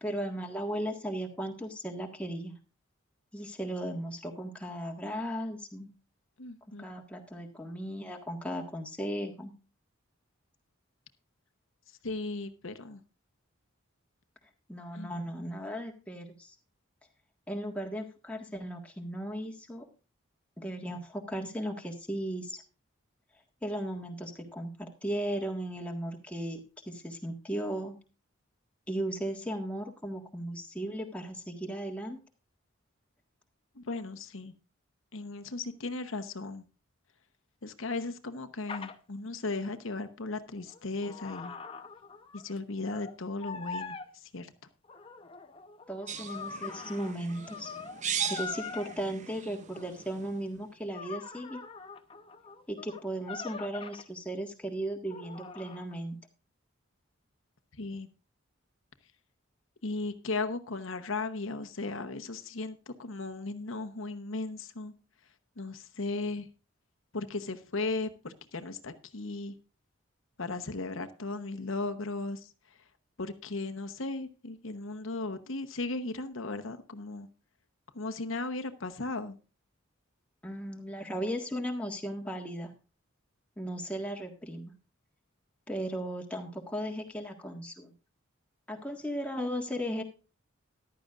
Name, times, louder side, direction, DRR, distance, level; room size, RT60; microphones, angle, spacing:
voice 1, 0.0-2.6 3.3-5.9 6.8-9.5 14.7-16.5 17.5-19.9 20.6-22.6 23.6-26.6 26.9-28.0 28.9-32.2 45.9-47.7 48.2-51.6 52.7-56.2 80.4-82.7 83.6-84.7 85.7-87.9 88.7-90.0, equal, 5° left, 1 dB, 1.6 m, -36 dB
voice 2, 6.4-6.9 12.0-13.0 14.9-15.1 33.7-34.5 35.1-36.6 37.6-41.6 42.3-44.5 57.8-58.1 59.8-64.9 65.6-66.5 67.1-69.6 70.4-72.8 73.2-77.3 77.9-79.4, left 3 dB, 70° left, 9 dB, 1.0 m, -36 dB
sound 1, 38.7-39.0 40.5-42.6 42.9-43.1 43.4-44.1 44.8-49.0 49.7-49.9 50.9-54.0 55.1-56.0, left 5 dB, 25° left, 0.8 m, -42 dB
sound 2, 46.1-50.6, right 8 dB, 35° right, 0.7 m, -39 dB
14.5 x 11.5 x 2.5 m, 0.33 s
head